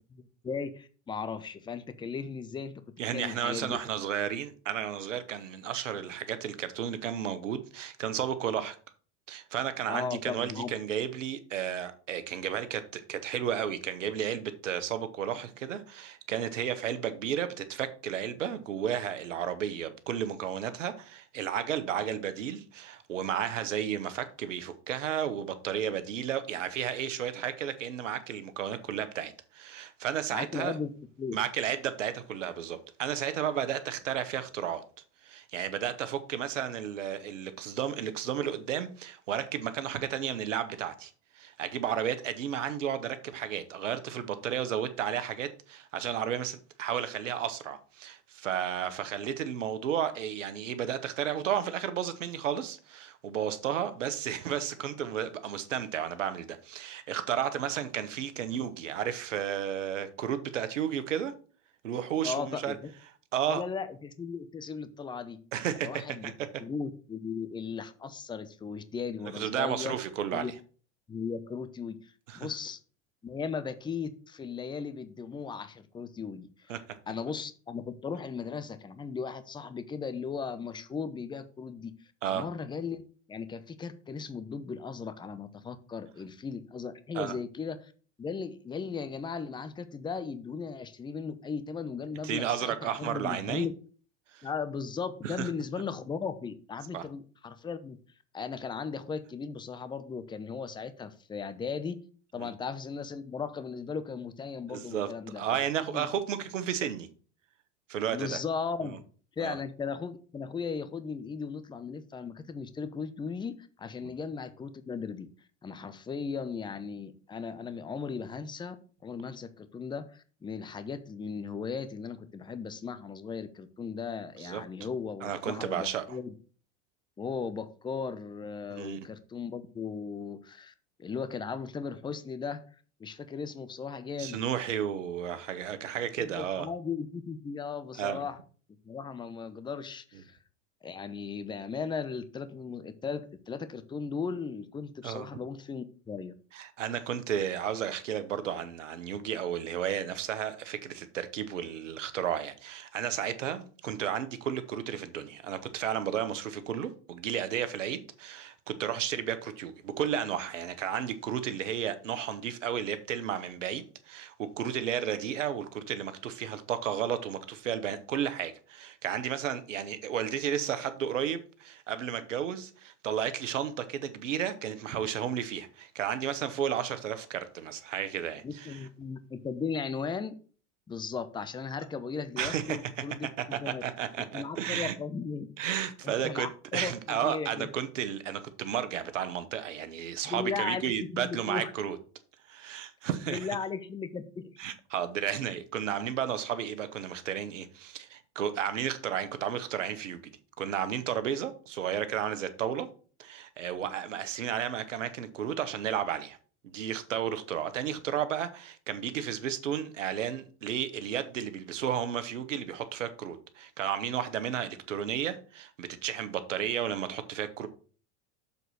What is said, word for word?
ازاي ما اعرفش، فانت كلمني ازاي انت كنت يعني فاهم احنا الحاجات مثلا دي. واحنا صغيرين، انا وانا صغير كان من اشهر الحاجات الكرتون اللي كان موجود كان سابق ولاحق. فانا كان عندي، اه كان طبعا والدي عارف. كان جايب لي آه آه، كان جايبها لي، كانت كانت حلوه قوي. كان جايب لي علبه آه، سابق ولاحق كده. كانت هي في علبه كبيره، بتتفك العلبه جواها العربيه بكل مكوناتها، العجل بعجل بديل، ومعاها زي مفك بيفكها، وبطاريه بديله، يعني فيها ايه شويه حاجه كده، كأن معاك المكونات كلها بتاعتها. فانا معاك ساعتها، العلبة الكتير. معاك العده بتاعتها كلها بالظبط. انا ساعتها بقى بدات اخترع فيها اختراعات. يعني بدات افك مثلا ال- الاقصدام الاقصدام اللي قدام، واركب مكانه حاجه تانية من اللعب بتاعتي. اجيب عربيات قديمه عندي واقعد اركب حاجات، غيرت في البطاريه وزودت عليها حاجات عشان العربيه مثلا احاول اخليها اسرع. ف... فخليت الموضوع إيه، يعني ايه، بدات اخترع، وطبعا في الاخر باظت مني خالص وبوظتها. بس بس كنت ببقى مستمتع وانا بعمل ده. اخترعت مثلا، كان في كان يوجي، عارف آه، كروت بتاعت يوجي وكده، الوحوش اه ومش عارف. طيب. لا لا اه. لا، تسيب لي تسيب لي الطلعه دي. كواحد من الكروت اللي اللي اثرت في وجداني وانا كنت بضيع صغير، مصروفي كله هي عليها. هي كروت يوجي. بص، أنا ياما بكيت في الليالي بالدموع عشان كروت يوجي. انا بص، انا كنت اروح المدرسه، كان عندي واحد صاحبي كده اللي هو مشهور بيبيع الكروت دي. في اه. مره قال لي يعني كان في كارت كان اسمه الدب الازرق على ما اتفكر، الفيل الازرق حاجه اه. زي كده. قال لي قال لي يا جماعه اللي معاه الكارت ده يدوني اشتريه منه باي ثمن، وقال اديني مبلغ ازرق ساعتها كان احمر بالنسبه العينين. لي آه بالظبط كان بالنسبه لنا خرافي. عارف انت صح. حرفيا. انا كان عندي اخويا الكبير بصراحه برضه، كان هو ساعتها في اعدادي. طبعا مم. انت عارف ان الناس المراهقه بالنسبه له كان متيم برضه بالكلام بالظبط. ده. اه يعني أخو- اخوك ممكن يكون في سني في الوقت ده. بالظبط. اه. فعلا اه. كان اخوك كان اخويا ياخدني من ايدي ونطلع نلف على المكاتب نشتري كروت يوجي عشان نجمع الكروت النادره دي. انا حرفيا يعني انا انا عمري ما هنسى عمري ما هنسى الكرتون ده. من الحاجات من الهوايات اللي انا كنت بحب اسمعها وانا صغير الكرتون ده. يعني بالظبط. هو انا كنت وبصراحه بعشقه. وبكار. هو بكار آه، مم. وكرتون برضه اللي هو كان عامل تامر حسني ده. مش فاكر اسمه بصراحه جامد. سنوحي وحاجه حاجه كده. اه. اه اه. بصراحه بصراحه ما ما اقدرش. يعني بامانه الثلاث الثلاث الثلاثه كرتون دول كنت بصراحه اه. بموت فيهم شويه. انا كنت عاوز احكي لك برضو عن عن يوجي او الهوايه نفسها، فكره التركيب والاختراع يعني. انا ساعتها كنت عندي كل الكروت اللي في الدنيا. انا كنت فعلا بضيع مصروفي كله، وتجيلي عيديه في العيد كنت اروح اشتري بيها كروت يوجي بكل انواعها. يعني كان عندي الكروت اللي هي نوعها نظيف قوي، اللي هي بتلمع من بعيد، والكروت اللي هي الرديئه، والكروت اللي مكتوب فيها الطاقه غلط ومكتوب فيها البيان، كل حاجه. كان عندي مثلا، يعني والدتي لسه لحد قريب قبل ما اتجوز طلعت لي شنطه كده كبيره كانت محوشاهم لي فيها. كان عندي مثلا فوق ال عشرة آلاف كارت مثلا، حاجه كده يعني. بص، انت اديني العنوان بالظبط عشان انا هركب واجي لك دلوقتي والكروت دي بتاعتي. بس معاك ثروه قوميه. فانا معاك كنت ثروه اه انا قوميه. كنت ال... انا كنت المرجع بتاع المنطقه، يعني اصحابي بالله كانوا يجوا عليك يتبادلوا معايا الكروت. بالله عليك شيل اللي كانت. حاضر. احنا ايه كنا عاملين بقى انا واصحابي، ايه بقى كنا مخترعين ايه؟ كو- عاملين اختراعين، كنت عامل اختراعين في يوجي دي. كنا عاملين ترابيزه صغيره كده عامله زي الطاوله، آه، ومقسمين عليها أماك- اماكن الكروت عشان نلعب عليها. دي اخت- اول اختراع. تاني اختراع بقى، كان بيجي في سبيستون اعلان لليد اللي بيلبسوها هم في يوجي اللي بيحطوا فيها الكروت. كانوا عاملين واحده منها الكترونيه بتتشحن ببطاريه، ولما تحط فيها الكروت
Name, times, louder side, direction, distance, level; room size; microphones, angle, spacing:
voice 1, 0.2-2.8 3.1-3.8 9.9-10.7 30.3-30.9 31.2-31.4 62.2-62.9 63.5-65.4 65.8-66.3 66.6-69.9 70.3-70.5 71.1-72.8 73.2-76.7 77.1-81.9 82.3-83.0 83.3-87.9 88.2-93.7 94.4-98.0 98.3-102.0 102.3-105.4 105.8-106.1 108.1-109.0 109.4-115.3 115.6-126.3 127.2-130.7 131.0-132.6 133.0-134.4 136.2-138.4 138.8-140.4 140.8-146.3 178.4-180.4 180.9-183.3 183.6-183.8 184.2-185.5 186.0-187.7 190.2-190.8 191.1-191.7 193.3-194.6, left 5 dB, 10° left, 0.6 m, -37 dB
voice 2, 3.0-8.8 9.3-30.7 31.3-34.8 35.2-61.3 61.8-62.8 63.3-63.6 65.5-66.5 69.3-70.5 72.3-72.5 76.7-76.8 82.2-82.4 87.1-87.3 92.2-93.7 94.3-94.5 95.2-95.5 96.9-97.0 102.4-102.5 104.7-105.1 105.3-107.1 107.9-108.4 108.8-109.0 109.4-109.5 114.0-114.1 124.4-124.6 125.2-126.2 128.7-129.1 134.2-136.7 138.0-138.2 145.0-145.3 146.5-178.8 182.4-182.8 183.5-184.9 185.6-192.0 192.5-193.5 194.6-202.9 203.2-206.4 206.6-217.7, right 9 dB, 85° right, 1.0 m, -33 dB
6.9 x 4.1 x 6.2 m
hypercardioid pair, 105°, 36 cm